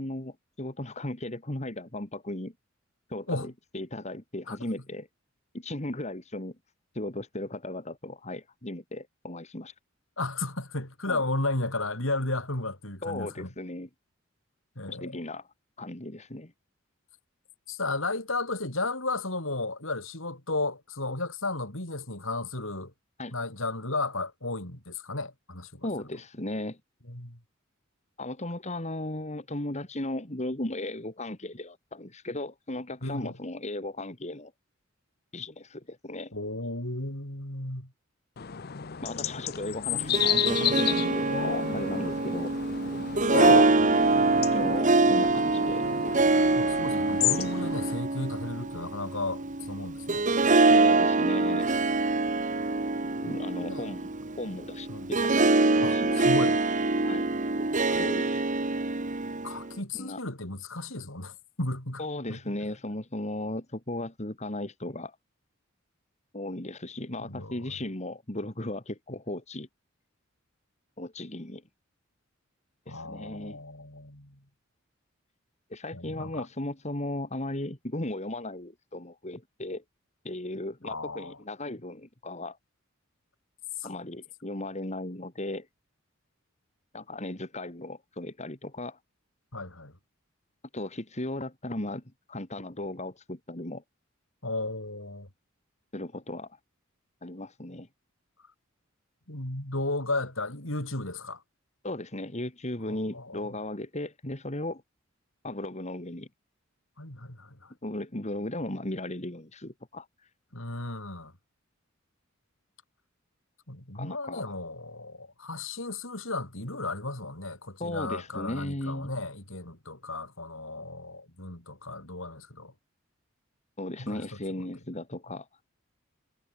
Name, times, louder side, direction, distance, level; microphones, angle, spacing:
voice 1, 0.0-2.5 3.1-5.1 5.5-6.6 6.9-9.7 11.1-11.2 13.0-13.9 14.9-15.5 15.8-16.5 23.2-23.3 25.8-26.8 28.2-34.5 35.3-36.3 39.0-41.3 41.7-42.5 44.5-45.9 47.2-47.6 50.6-51.7 53.2-54.1 54.4-55.5 55.9-56.3 57.0-57.5 58.0-58.4 59.9-60.2 62.0-65.2 66.3-69.7 71.0-71.6 72.9-73.6 75.7-79.8 80.2-82.6 83.8-85.7 86.9-89.0 90.7-92.0 92.3-93.8 95.9-96.6 97.2-97.9 101.8-104.8 105.4-106.3 107.8-110.1 113.9-114.4 117.8-119.1 123.8-125.5, left 1 dB, 35° left, 2.8 m, -36 dB
voice 2, 10.2-13.5 14.8-15.2 17.7-22.9 23.3-25.9 27.1-27.4 33.0-33.3 36.3-37.9 46.6-50.2 53.0-53.9 54.9-55.1 55.8-56.6 57.9-58.1 59.4-62.0 62.3-62.4 67.3-67.7 72.9-74.4 75.9-76.5 80.8-81.4 83.8-83.9 89.5-89.9 94.4-95.3 99.3-101.4 102.9-103.5 107.0-107.7 110.5-111.3 113.7-122.7 124.0-124.2, left 2 dB, 75° left, 6.3 m, -34 dB
sound 1, 38.4-47.9, left 8 dB, 50° left, 0.7 m, -31 dB
Harp, 39.9-59.7, right 3 dB, 40° right, 1.3 m, -25 dB
head